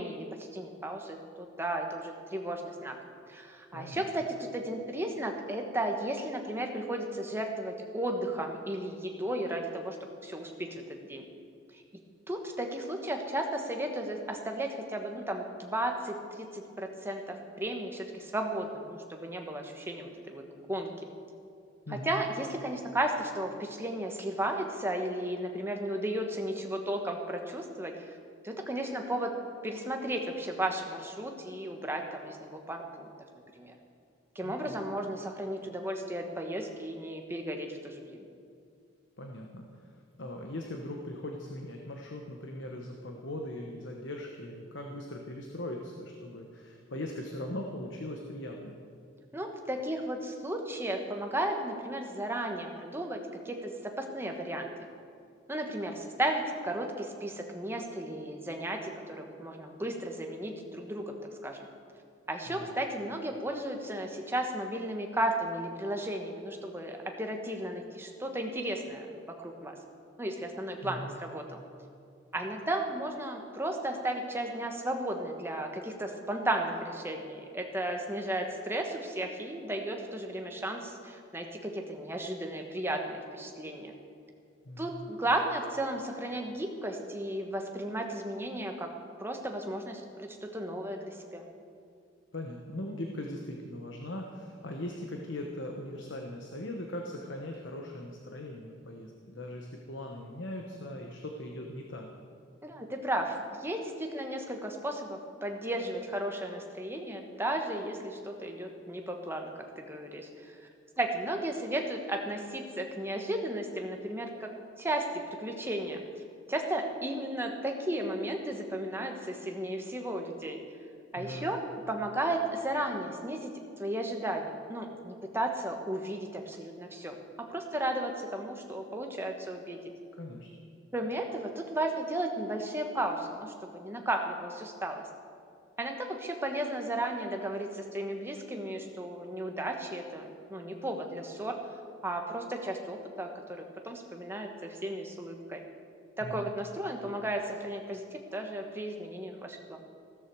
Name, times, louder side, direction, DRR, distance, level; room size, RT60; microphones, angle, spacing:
voice 1, 0.0-3.0 3.3-11.2 11.7-11.8 12.3-20.9 21.9-28.2 28.4-29.3 29.6-33.1 33.6-33.7 34.3-38.2 49.3-54.7 55.5-61.7 62.3-69.7 70.2-71.6 72.3-83.9 84.8-88.9 89.2-91.4 102.6-110.7 111.0-114.5 114.8-116.0 116.5-120.6 121.1-121.6 121.9-129.8 130.9-135.0 135.8-141.6 142.0-145.6 146.2-149.8, right 1 dB, 10° right, 3 dB, 1.3 m, -34 dB
voice 2, 3.7-4.1 21.9-22.3 34.4-34.8 39.2-39.7 40.2-48.8 62.5-62.7 70.8-71.2 84.6-85.1 92.3-102.1 121.2-121.6 130.2-130.5 146.2-146.5, left 1 dB, 70° left, 2 dB, 1.2 m, -40 dB
15.5 x 13.0 x 4.7 m, 2.5 s
head